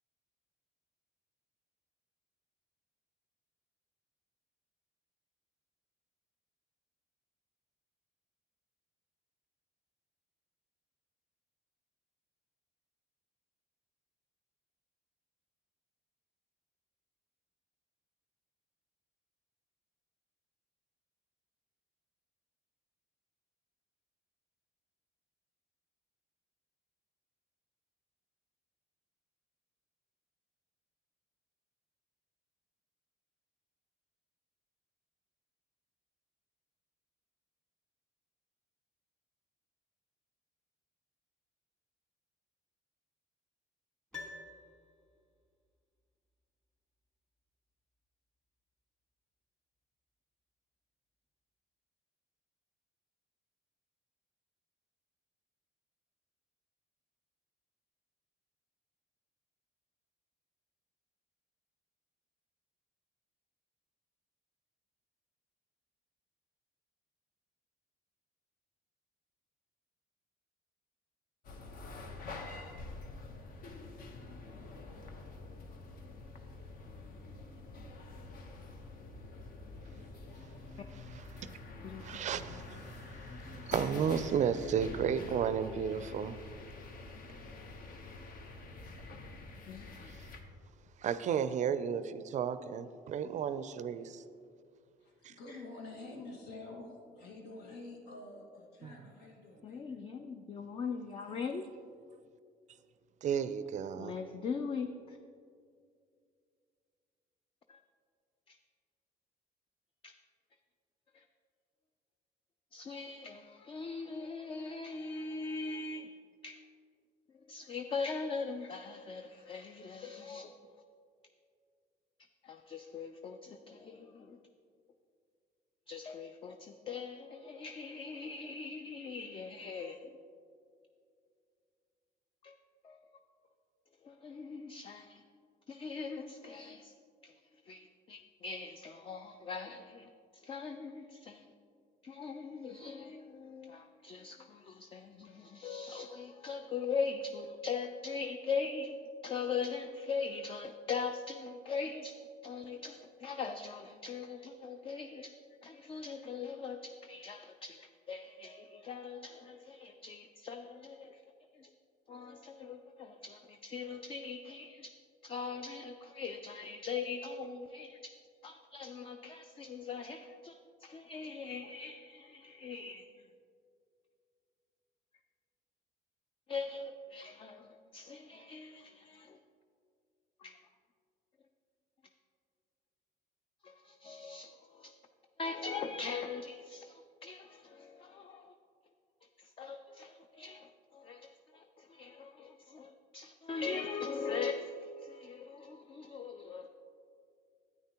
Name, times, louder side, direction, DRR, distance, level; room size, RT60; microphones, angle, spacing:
Piano, 44.1-45.4 45.7-45.8, left 4 dB, 5° left, 1.4 m, -48 dB
sound 1, 71.4-90.4, left 3 dB, 60° left, 0.9 m, -47 dB
voice 1, 80.9-81.5 82.0-86.3 91.0-94.2 95.2-95.3 98.8-98.9 103.2-104.2, right 7 dB, 45° right, 13 dB, 0.4 m, -33 dB
voice 2, 89.7-90.1 99.6-101.7 104.0-105.2 107.7-107.8 108.5-108.6 112.7-116.1 116.4-116.6 117.5-120.5 122.4-124.4 125.9-130.1 132.4-132.5 132.8-132.9 134.1-135.2 135.7-136.9 137.2-137.3 137.7-140.1 140.4-141.4 142.0-149.0 149.2-152.1 152.4-155.3 155.6-161.2 161.6-161.7 162.1-164.9 165.2-168.0 168.4-173.0 176.5-177.7 177.9-179.4 180.4-180.6 183.6-184.5 184.8-184.9 185.4-186.9 187.2-188.5 189.6-196.7, left 5 dB, 30° left, 7 dB, 0.4 m, -41 dB
voice 3, 95.0-100.0, left 2 dB, 80° left, -1 dB, 1.7 m, -48 dB
9.5 x 9.0 x 2.9 m, 2.3 s
cardioid pair, 110°, 17 cm